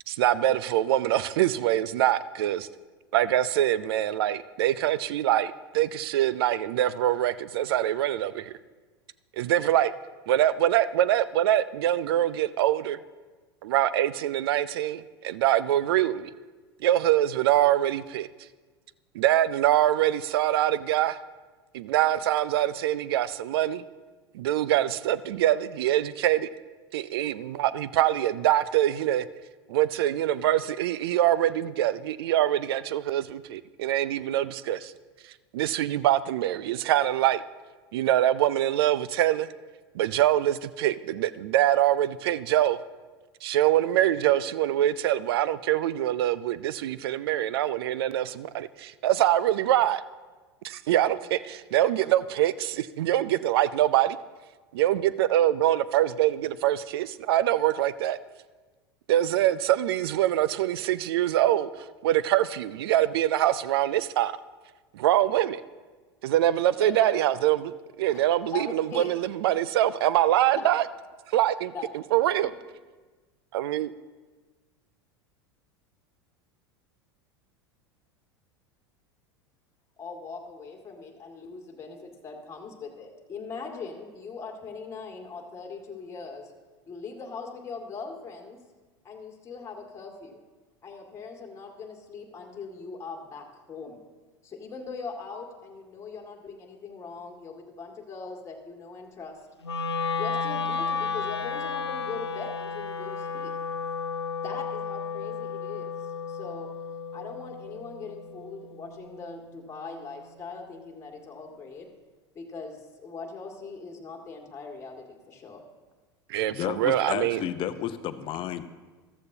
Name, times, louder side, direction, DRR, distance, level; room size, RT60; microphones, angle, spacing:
voice 1, 0.1-2.7 3.1-8.5 9.3-9.9 10.3-13.0 13.6-16.3 16.8-18.3 19.1-21.2 21.7-23.8 24.3-26.5 26.9-29.3 29.7-34.9 35.5-37.4 37.9-39.5 39.9-42.8 43.4-50.0 50.6-54.2 54.7-58.2 59.1-64.3 64.9-65.6 66.2-70.8 71.3-72.5 73.5-73.9 116.3-117.4, right 13 dB, 65° right, 17 dB, 0.5 m, -24 dB
voice 2, 66.8-67.1 68.1-68.2 68.5-69.1 70.5-70.7 71.7-71.8 72.4-72.5 80.0-86.5 86.9-88.6 89.0-90.4 90.8-94.0 94.4-99.4 100.1-103.5 104.4-106.7 107.1-111.9 112.3-115.6, left 4 dB, 20° left, 1 dB, 2.0 m, -40 dB
Wind instrument woodwind instrument, 99.6-109.8, left 5 dB, 85° left, 0.9 m, -33 dB
voice 3, 116.5-118.6, left 10 dB, 40° left, 12 dB, 0.7 m, -32 dB
14.0 x 13.5 x 2.8 m, 1.3 s
figure-of-eight pair, 85°, 14 cm